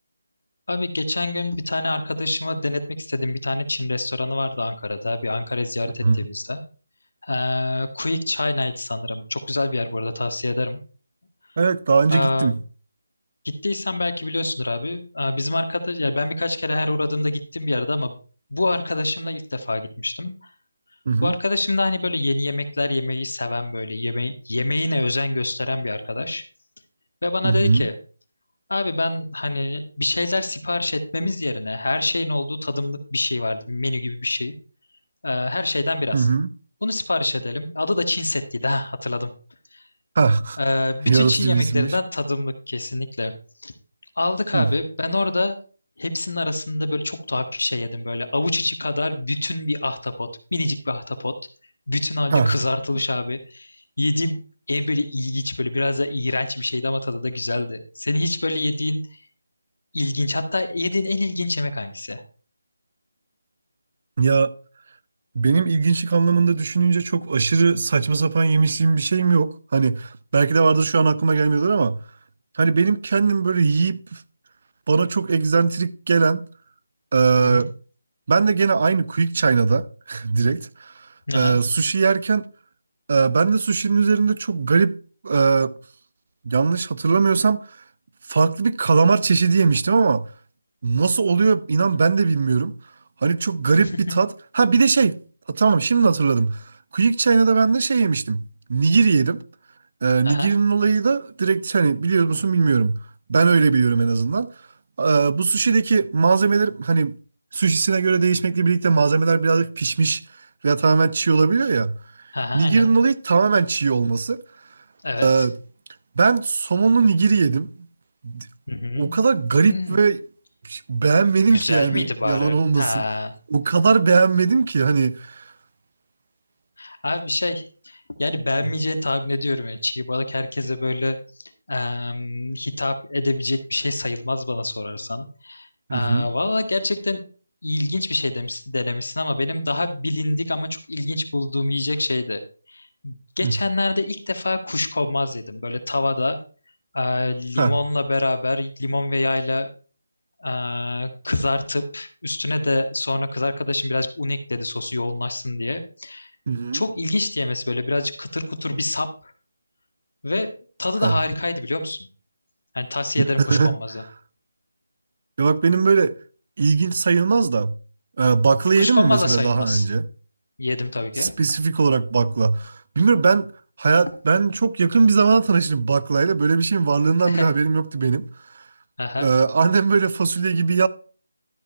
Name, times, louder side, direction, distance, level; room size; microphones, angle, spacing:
voice 1, 0.7-6.6 7.2-10.8 12.1-12.5 13.6-18.1 18.5-20.5 21.2-26.4 27.2-27.9 28.7-34.5 35.2-36.3 36.8-39.3 39.7-39.8 40.6-43.3 43.6-43.7 44.2-45.6 46.0-51.3 51.9-54.4 54.7-59.2 59.9-62.2 77.4-77.6 81.3-81.6 93.7-94.0 100.2-100.5 112.3-112.9 115.0-115.5 118.7-119.2 119.6-120.0 121.5-123.3 126.8-137.2 137.6-142.4 142.7-146.4 146.9-149.7 150.4-156.3 156.7-159.3 160.2-160.5 160.8-162.0 162.7-164.0 168.7-169.9 170.6-171.3 177.2-177.5 179.0-179.3, left 2 dB, 75° left, 1.6 m, -25 dB
voice 2, 11.6-12.5 21.1-21.3 27.4-27.9 36.1-36.5 40.2-40.6 41.1-41.9 44.5-44.7 52.3-52.6 64.2-64.5 65.4-72.0 72.6-74.2 74.9-76.5 77.1-77.7 78.3-80.7 81.3-82.4 83.1-85.0 85.2-85.7 86.5-87.6 88.3-90.2 90.8-92.7 93.2-94.3 94.5-95.2 95.5-96.6 96.9-98.4 98.7-99.4 100.0-103.0 103.3-104.5 105.0-107.2 107.5-110.2 110.6-111.9 112.5-114.4 115.2-115.5 116.2-117.7 118.2-118.5 119.0-120.2 120.6-123.0 123.5-125.4 135.9-136.3 143.4-143.5 147.6-147.8 156.5-156.8 161.0-161.1 163.2-163.8 165.4-166.1 166.6-167.7 168.2-170.0 171.2-173.5 173.8-178.3 179.2-180.9, right 4 dB, 35° right, 0.5 m, -19 dB
12.5 x 5.0 x 4.4 m
figure-of-eight pair, 175°, 0 cm